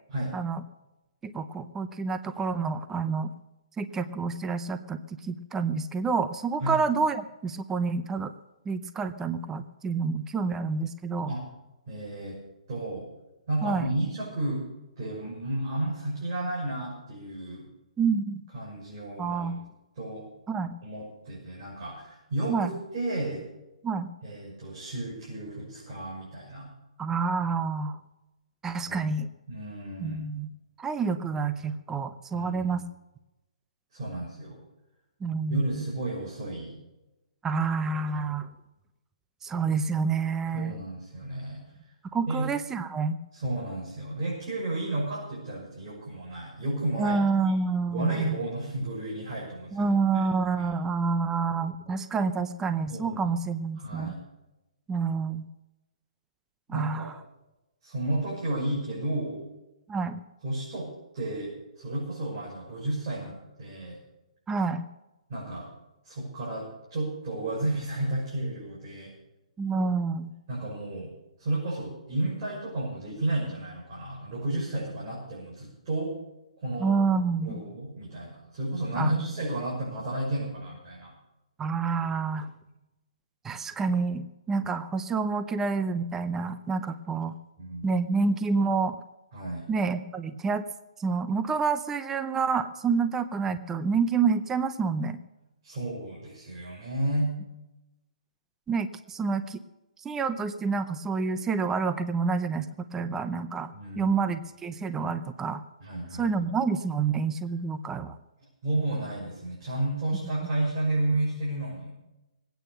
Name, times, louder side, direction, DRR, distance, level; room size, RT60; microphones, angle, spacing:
voice 1, 1.2-3.3 3.8-8.3 8.7-11.3 13.6-13.9 18.0-18.4 19.2-19.6 20.5-20.8 22.5-22.7 23.8-24.1 27.0-28.0 28.6-29.3 30.0-30.5 30.8-32.8 35.2-35.8 37.4-38.5 39.4-40.8 42.1-43.2 47.0-48.4 49.7-54.1 54.9-55.4 56.7-57.1 59.9-60.2 64.5-64.9 69.6-70.3 76.8-77.6 79.0-79.1 81.6-82.5 83.4-87.3 87.8-89.0 89.7-90.6 91.0-95.2 98.7-99.6 100.0-105.6 106.2-108.2, right 5 dB, 10° right, 10 dB, 0.7 m, -28 dB
voice 2, 11.9-12.4 12.7-13.1 13.5-14.6 15.0-17.7 18.5-19.5 19.9-20.2 20.8-23.4 24.2-26.7 28.9-29.0 29.5-30.3 32.3-32.8 33.9-34.6 35.5-36.8 37.9-38.3 40.5-41.6 42.3-42.5 43.3-47.5 47.9-50.2 50.6-50.7 52.9-53.2 53.8-54.2 56.7-57.1 57.8-59.4 60.4-64.0 65.3-65.7 66.0-69.1 70.5-71.1 71.4-76.1 76.6-76.9 77.4-81.1 87.6-87.9 89.3-89.7 95.6-97.3 103.7-104.2 105.8-106.5 108.6-111.9, right 1 dB, 40° right, -5 dB, 6.4 m, -32 dB
20.0 x 9.2 x 6.8 m, 0.98 s
hypercardioid pair, 150°, 4 cm